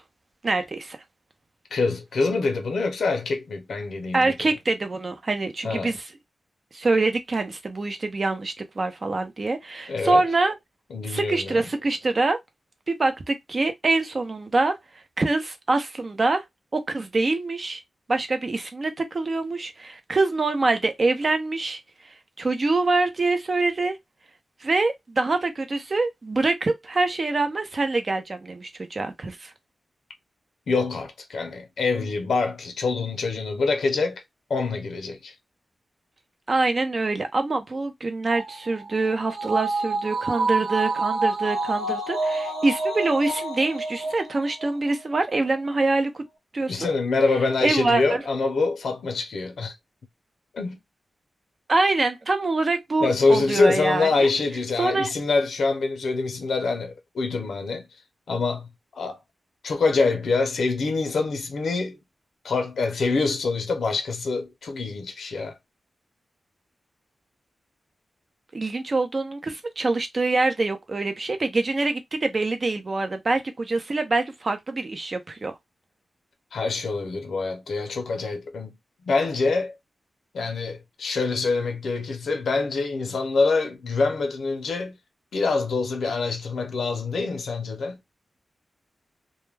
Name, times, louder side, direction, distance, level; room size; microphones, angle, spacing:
voice 1, 0.4-1.0 4.1-6.0 6.7-10.6 11.1-12.4 12.9-14.8 15.2-16.4 16.7-17.8 18.1-21.8 22.4-24.0 24.6-29.5 36.5-46.2 46.5-46.9 47.6-48.2 51.7-54.3 54.8-55.1 68.5-75.5, right 3 dB, 40° right, 0.6 m, -25 dB
voice 2, 1.7-4.3 5.6-5.9 9.9-10.2 10.9-11.6 30.7-34.2 34.5-35.3 46.7-49.7 50.5-50.8 53.0-57.8 58.3-58.7 59.0-59.2 59.6-62.0 62.4-65.6 76.5-78.8 79.0-79.8 80.3-85.0 85.3-88.0, left 3 dB, 85° left, 0.6 m, -25 dB
sound 1, 38.3-45.0 45.3-45.4, right 3 dB, 85° right, 1.0 m, -28 dB
2.2 x 2.2 x 3.2 m
wide cardioid pair, 115°, 0 cm